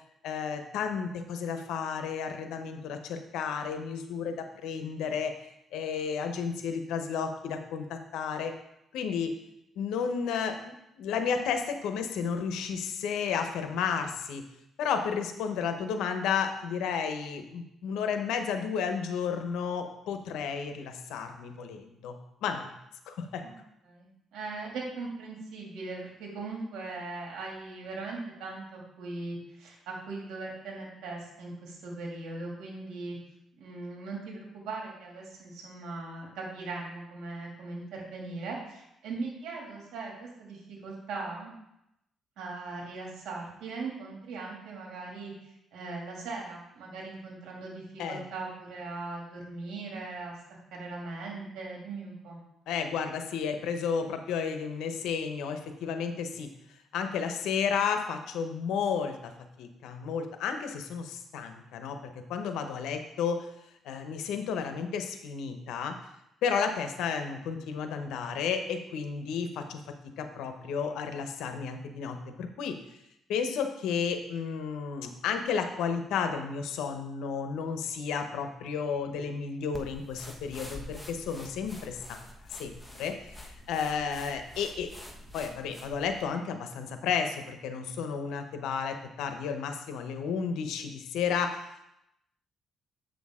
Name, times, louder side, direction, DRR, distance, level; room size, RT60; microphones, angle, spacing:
voice 1, 0.2-5.3 5.7-8.5 8.9-9.3 9.8-14.4 14.8-22.1 22.4-22.7 23.0-23.4 48.0-48.2 52.7-56.5 56.9-59.3 59.6-63.5 63.8-65.9 66.4-69.8 70.2-72.8 73.3-82.2 82.6-84.9 85.3-91.7, left 6 dB, 90° left, 7 dB, 0.8 m, -32 dB
voice 2, 23.8-33.2 33.6-41.5 42.4-50.3 50.7-52.4, right 3 dB, 85° right, -1 dB, 2.4 m, -39 dB
sound 1, 79.7-86.2, left 1 dB, 5° left, 1.2 m, -47 dB
7.9 x 6.3 x 3.6 m, 0.83 s
cardioid pair, 90°, 0 cm